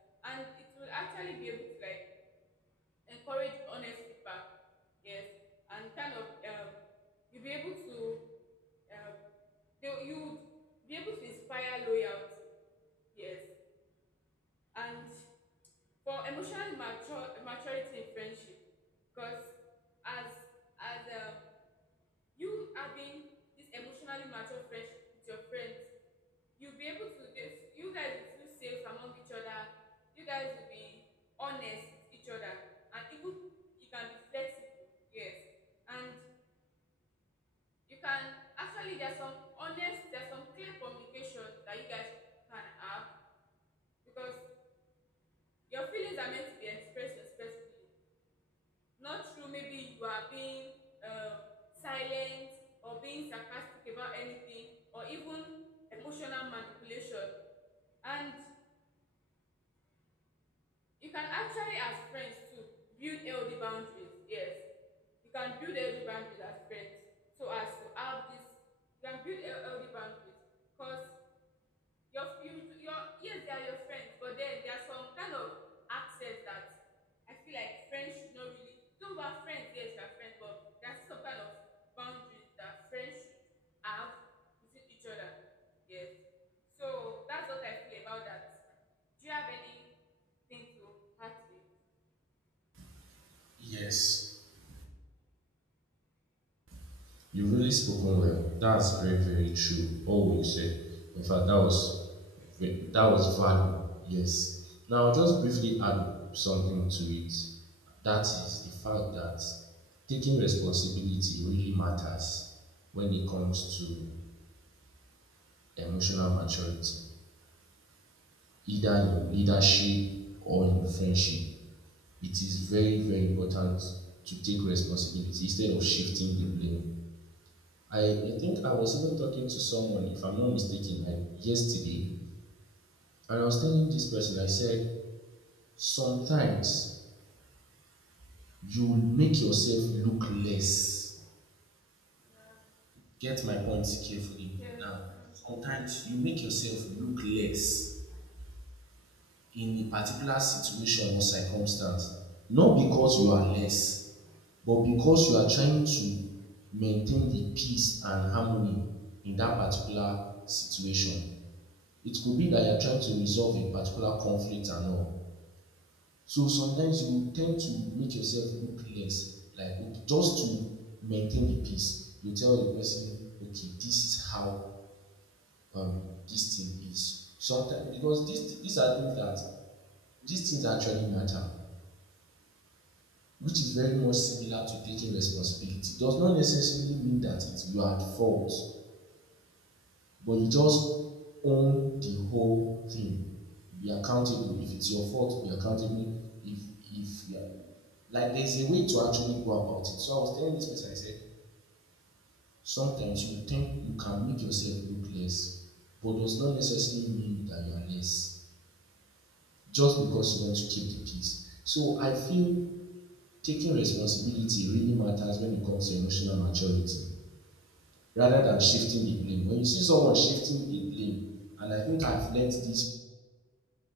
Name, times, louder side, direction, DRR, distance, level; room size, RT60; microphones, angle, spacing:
voice 1, 0.2-2.0 3.1-4.0 4.2-4.4 5.0-5.3 5.7-6.7 7.3-8.2 8.9-9.2 9.8-10.4 10.8-12.2 13.2-13.4 14.7-15.3 16.1-18.5 19.1-19.5 20.0-20.3 20.8-21.4 22.4-23.2 23.6-24.9 25.3-25.7 26.6-29.7 30.2-31.0 31.4-31.8 32.1-32.6 32.9-33.4 33.9-34.5 35.1-35.3 35.9-36.2 37.9-42.1 42.5-43.0 44.2-44.3 45.7-47.5 49.0-50.7 51.0-51.4 51.8-52.5 52.8-55.5 55.9-57.3 58.0-58.4 61.0-62.7 63.0-64.5 65.3-66.9 67.4-68.4 69.0-70.3 70.8-71.1 72.1-75.5 75.9-76.6 77.3-80.5 80.8-81.5 82.0-83.2 83.8-84.1 85.0-85.3 85.9-86.1 86.8-88.4 89.2-89.9 90.5-90.9 91.2-91.6 141.2-141.3 142.3-142.7 144.6-145.3 148.1-148.3 154.3-154.4, left 1 dB, 10° left, -2 dB, 0.7 m, -44 dB
voice 2, 93.6-94.2 97.3-100.7 101.1-101.9 102.6-103.8 104.0-106.0 106.3-107.5 108.0-109.5 110.1-112.4 112.9-114.1 115.8-117.0 118.6-120.1 120.4-121.4 122.2-123.9 124.2-126.9 127.9-132.0 133.3-134.8 135.8-136.9 138.6-141.1 143.2-144.5 144.8-145.0 145.4-147.9 149.5-152.1 152.5-154.0 154.6-156.2 156.7-158.8 159.2-160.2 160.5-161.2 162.0-165.0 166.3-169.2 169.5-170.6 171.0-171.9 172.2-174.6 175.7-176.0 176.3-177.1 177.4-179.4 180.2-181.5 183.4-188.6 190.2-190.8 191.4-193.2 193.7-196.1 196.4-197.6 198.1-201.2 202.6-205.5 206.0-208.3 209.7-212.6 213.4-217.0 218.1-221.2 221.6-222.8, right 1 dB, 90° right, 2 dB, 1.3 m, -29 dB
8.1 x 6.3 x 4.2 m, 1.3 s
head